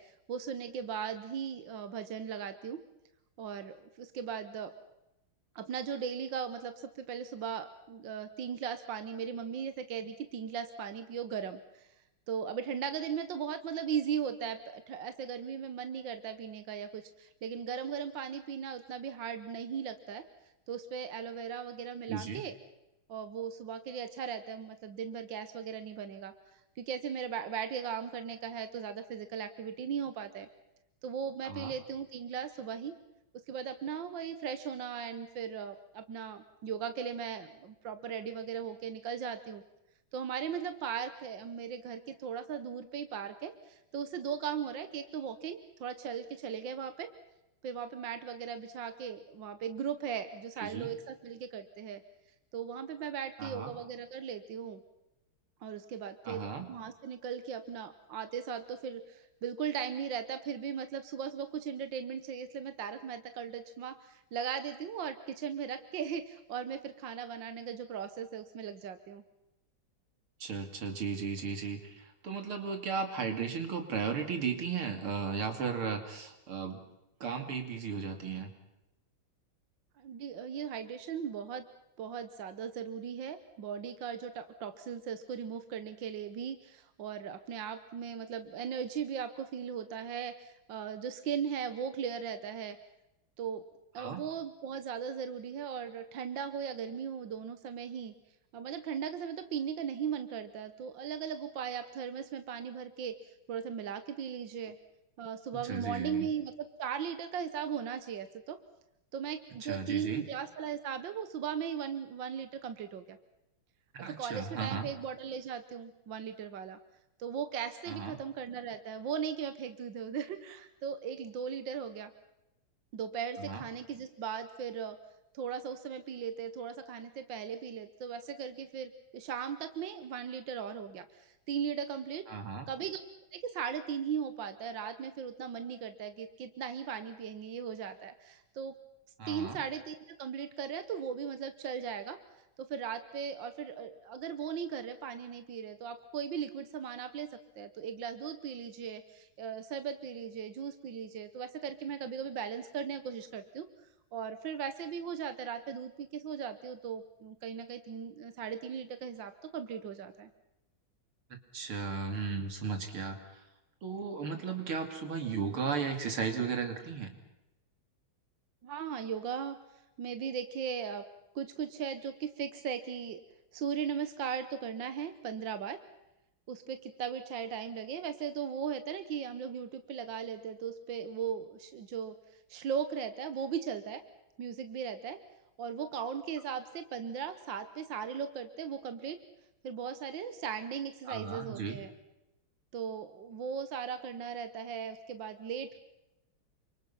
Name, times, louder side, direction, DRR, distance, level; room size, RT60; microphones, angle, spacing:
voice 1, 0.0-2.8 3.4-4.7 5.5-11.9 12.3-20.2 20.7-22.5 23.1-30.5 31.0-32.9 33.5-39.6 40.1-47.1 47.6-52.0 52.5-54.8 55.6-69.2 80.0-81.6 82.0-92.8 93.4-93.6 93.9-98.1 98.5-104.8 105.2-106.5 106.8-108.6 109.1-113.2 114.1-116.8 117.2-122.1 122.9-125.0 125.3-132.3 132.7-133.0 133.3-138.8 139.3-142.2 142.6-153.7 154.1-160.3 168.6-169.6 170.0-171.0 171.3-173.2 173.5-175.8 176.5-182.2 182.5-184.0 184.4-185.2 185.6-189.2 189.6-191.9 192.7-195.8, right 7 dB, 65° right, 10 dB, 1.7 m, -38 dB
voice 2, 22.1-22.4 31.4-31.8 50.6-50.9 53.4-53.7 56.2-56.7 70.4-76.8 77.2-78.5 94.0-94.2 105.5-106.3 109.6-110.3 113.9-114.9 117.9-118.2 123.4-123.6 132.3-132.7 139.2-139.6 161.3-163.4 163.8-167.1 191.1-191.8, right 5 dB, 80° right, 6 dB, 3.5 m, -35 dB
28.5 x 25.0 x 5.7 m, 0.91 s
omnidirectional pair, 2.4 m